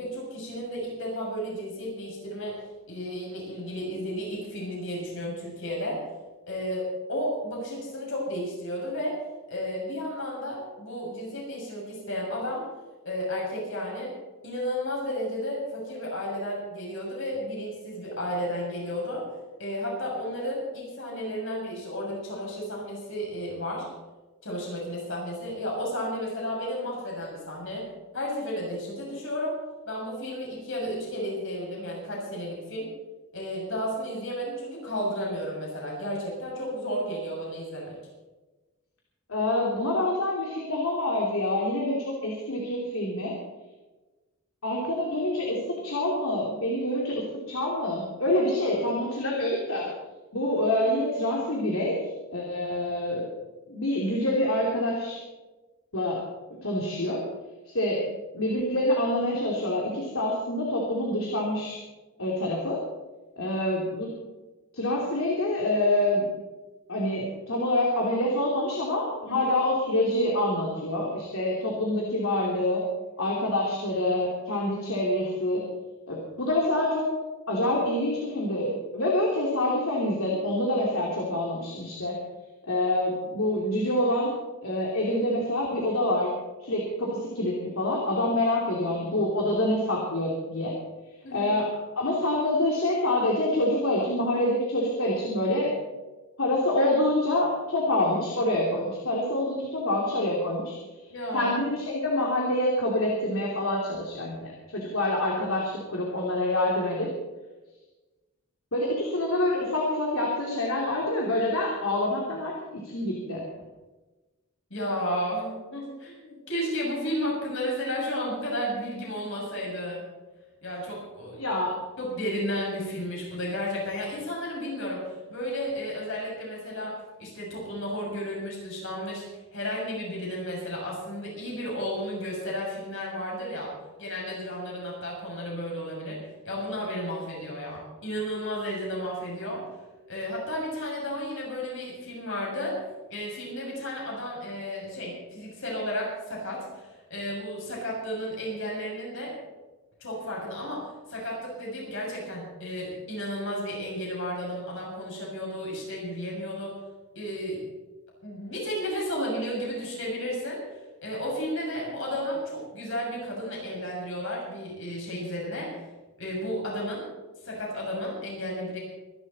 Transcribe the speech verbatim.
Birçok kişinin de ilk defa böyle cinsiyet değiştirme ile ilgili izlediği ilk filmi diye düşünüyorum Türkiye'de. O bakış açısını çok değiştiriyordu ve bir yandan da bu cinsiyet değiştirmek isteyen adam, erkek yani, inanılmaz derecede fakir bir aileden geliyordu ve bilinçsiz bir aileden geliyordu. Hatta onların ilk sahnelerinden biri, işte orada bir çamaşır sahnesi var. Çamaşır makinesi sahnesi. Ya o sahne mesela beni mahveden bir sahne. Her seferinde dehşete düşüyorum. Ben bu filmi iki ya da üç kere izleyebildim. Yani kaç senelik film. Ee, dahasını izleyemedim çünkü kaldıramıyorum mesela. Gerçekten çok zor geliyor bana izlemek. Ee, buna benzer bir film daha vardı ya. Yine böyle çok eski bir Türk filmi. Arkada dönünce ıslık çalma, beni görünce ıslık çalma. Öyle bir şey, tam hatırlamıyorum da. Bu e, yine trans bir birey. E, bir cüce bir arkadaşla tanışıyor. İşte birbirlerini anlamaya çalışıyorlar. İkisi de aslında toplumun dışlanmış e, tarafı. E, bu trans birey de e, hani tam olarak ameliyat olmamış ama hala o süreci anlatıyor. İşte toplumdaki varlığı, arkadaşları, kendi çevresi. Bu da mesela çok acayip ilginç bir filmdi. Ve böyle tesadüfen izledim. Onu da mesela çok ağlamıştım işte. Ee, bu cüce olan e, evinde mesela bir oda var. Sürekli kapısı kilitli falan. Adam merak ediyor bu odada ne saklıyor diye. Ee, ama sakladığı şey sadece çocuklar için, mahalledeki çocuklar için böyle parası olduğunca top almış, oraya koymuş. Parası olduğunca top almış, oraya koymuş. Kendini bir şekilde mahalleye kabul ettirmeye falan çalışıyor. Yani çocuklarla arkadaşlık kurup onlara yardım edip. Böyle ikisinin de böyle ufak ufak yaptığı şeyler vardı ve böyle ben ağlamaktan artık içim gitti. Ya keşke bu film hakkında mesela şu an bu kadar bilgim olmasaydı. Ya çok ya çok derinden bir filmmiş bu da gerçekten. Ya insanların bilmiyorum böyle e, özellikle mesela işte toplumda hor görülmüş, dışlanmış herhangi bir birinin mesela aslında iyi biri olduğunu gösteren filmler vardır ya. Genelde dramların hatta konuları böyle olabilir. Ya bunlar beni mahvediyor ya. İnanılmaz derecede mahvediyor. E, hatta bir tane daha yine böyle bir film vardı. E, filmde bir tane adam e, şey fiziksel olarak sakat. E, bu sakatlığının engellerinin de çok farkında ama sakatlık dediğim gerçekten e, inanılmaz bir engeli vardı adamın. Adam konuşamıyordu, işte yürüyemiyordu. E, bir tek nefes alabiliyor gibi düşünebilirsin. E, o filmde de bu adamı çok güzel bir kadınla evlendiriyorlar bir e, şey üzerine. E, bu adamın, sakat adamın, engelli bir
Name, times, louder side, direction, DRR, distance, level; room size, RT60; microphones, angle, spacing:
voice 1, 0.0-2.6 2.9-6.0 6.5-9.2 9.5-12.6 13.0-14.1 14.4-19.2 19.6-23.9 24.4-27.9 28.1-29.6 29.8-32.9 33.3-38.0 69.3-69.5 91.2-91.5 101.1-101.5 114.7-120.0 120.6-121.4 122.0-133.7 134.0-136.2 136.4-139.6 140.1-142.8 143.1-149.3 150.0-156.8 157.1-157.6 158.2-160.6 161.0-165.8 166.2-167.1 167.4-168.8, equal, 65° left, -2 dB, 6.7 m, -33 dB
voice 2, 39.3-43.3 44.6-49.9 50.3-52.0 52.3-53.3 53.7-55.2 55.9-56.2 56.6-57.2 57.7-58.0 58.3-61.8 62.2-62.8 63.4-64.1 64.7-66.3 66.9-72.8 73.2-75.6 76.1-77.1 77.5-82.2 82.7-84.3 84.6-86.3 86.6-90.7 91.3-95.8 96.4-100.8 101.3-107.1 108.7-113.4 121.4-121.8, left 1 dB, 80° left, -2 dB, 3.1 m, -26 dB
25.0 x 11.5 x 4.3 m, 1.2 s
head